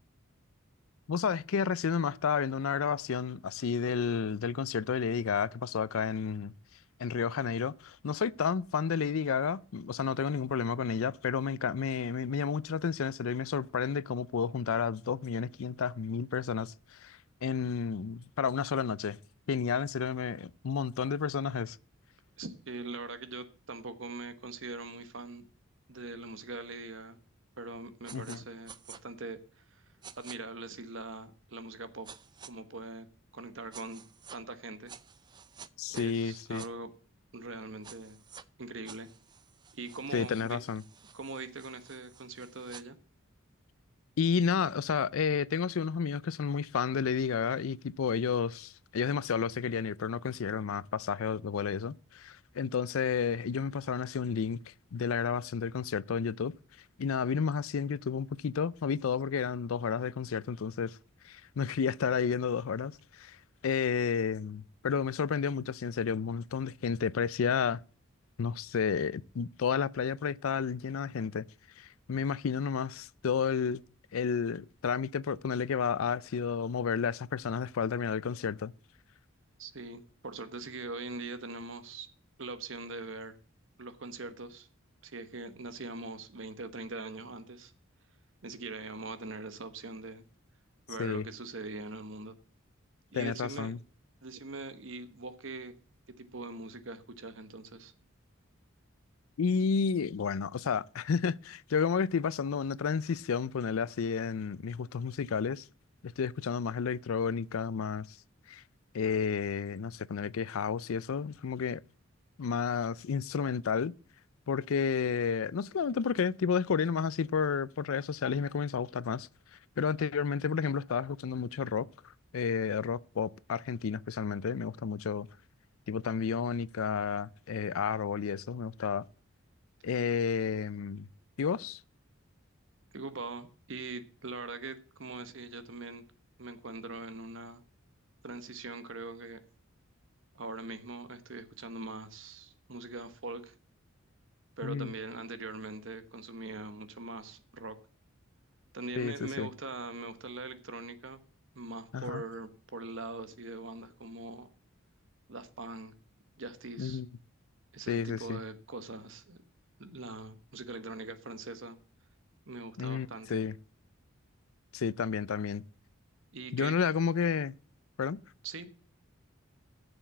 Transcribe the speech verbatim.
Vos sabés que recién nomás estaba viendo una grabación así del, del concierto de Lady Gaga que pasó acá en, en Río de Janeiro. No soy tan fan de Lady Gaga, o sea, no tengo ningún problema con ella, pero me, enca- me, me, me llamó mucho la atención en serio y me sorprende cómo pudo juntar a dos millones quinientas mil personas en, para una sola noche. Genial, en serio, me- un montón de personas es. Sí, la verdad que yo tampoco me considero muy fan de la música de Lady Gaga, pero me Ujú. parece bastante admirable si la, la música pop, cómo puede conectar con tanta gente. Sí, Es sí, algo realmente increíble. ¿Y sí, cómo tenés di- razón. cómo diste con este concierto de ella? Y nada, o sea, eh, tengo así unos amigos que son muy fan de Lady Gaga y tipo ellos, ellos demasiado lo se querían ir, pero no consiguieron más pasajes o de vuelo y eso. Entonces ellos me pasaron así un link de la grabación del concierto en YouTube y nada, vine más así en YouTube un poquito, no vi todo porque eran dos horas de concierto, entonces no quería estar ahí viendo dos horas. Eh, pero me sorprendió mucho, así en serio, un montón de gente, parecía, no sé, toda la playa por ahí estaba llena de gente. Me imagino nomás todo el, el trámite por ponerle que va ha sido moverle a esas personas después de terminar el concierto. Sí, por suerte sí que hoy en día tenemos la opción de ver los conciertos si es que nacíamos veinte o treinta años antes. Ni siquiera íbamos a tener esa opción de ver lo que Sí, sucedía en el mundo. Y tenés decime, razón. decime, ¿y vos qué, qué tipo de música escuchás entonces? Y bueno, o sea, yo como que estoy pasando una transición, ponerle así en mis gustos musicales. Estoy escuchando más electrónica, más, eh, no sé, ponerle que house y eso, como que más instrumental, porque, no solamente porque, tipo, descubrí nomás así por, por redes sociales y me comenzó a gustar más, pero anteriormente, por ejemplo, estaba escuchando mucho rock, eh, rock pop argentino especialmente, me gusta mucho, tipo, Tambiónica, eh, Árbol y eso, me gustaba. Eh, ¿Y vos? Qué ocupado. Y la verdad que, como decía, yo también me encuentro en una transición. Creo que ahora mismo estoy escuchando más música folk, pero Mm, también anteriormente consumía mucho más rock. También sí, me, sí, me sí. gusta, me gusta la electrónica, más Ajá. por, por el lado así de bandas como Daft Punk, Justice, Mm, ese sí, sí, tipo sí. de cosas. La música electrónica francesa me gusta Mm, bastante. sí, sí, también, también. ¿Y Yo en realidad qué? como que, perdón, Sí,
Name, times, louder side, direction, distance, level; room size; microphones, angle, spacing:
voice 1, 1.1-6.5 7.0-19.2 19.5-21.8 28.1-28.4 35.8-36.6 40.1-40.8 44.2-56.5 57.0-61.0 61.2-63.4 63.6-67.8 68.4-71.5 71.8-73.8 74.1-78.7 91.0-91.2 93.1-93.8 99.4-105.7 106.0-108.2 108.5-108.6 108.9-111.8 112.4-113.9 114.5-121.9 122.3-125.3 125.9-129.0 129.8-131.1 131.4-131.8 144.6-144.9 149.0-149.5 151.9-152.2 156.8-157.1 157.9-158.4 162.8-163.5 164.7-165.6 166.5-167.5 168.0-168.2, left 6 dB, 85° left, 0.4 m, -31 dB
voice 2, 22.4-25.4 25.9-27.2 27.6-29.8 30.2-32.1 32.4-33.1 33.3-34.0 34.3-34.9 35.9-36.9 37.3-38.2 38.6-39.1 39.7-40.6 41.1-43.0 79.6-82.1 82.4-83.3 83.8-84.7 85.0-87.7 88.4-90.2 90.9-92.3 93.1-93.7 94.2-95.7 96.1-97.9 132.9-136.0 136.4-137.6 138.2-139.4 140.3-143.5 144.6-147.8 148.7-151.2 151.5-154.5 155.3-155.9 156.4-157.0 157.7-159.4 159.8-161.8 162.5-163.4 166.3-166.8 168.4-168.7, right 3 dB, 65° right, 1.1 m, -42 dB
sound 1, 28.0-28.4 28.7-29.0 30.0-30.4 32.0-32.5 33.7-34.4 34.9-36.7 37.8-38.4 38.8-42.8, right 7 dB, 20° right, 0.4 m, -51 dB
7.3 x 7.0 x 8.1 m
head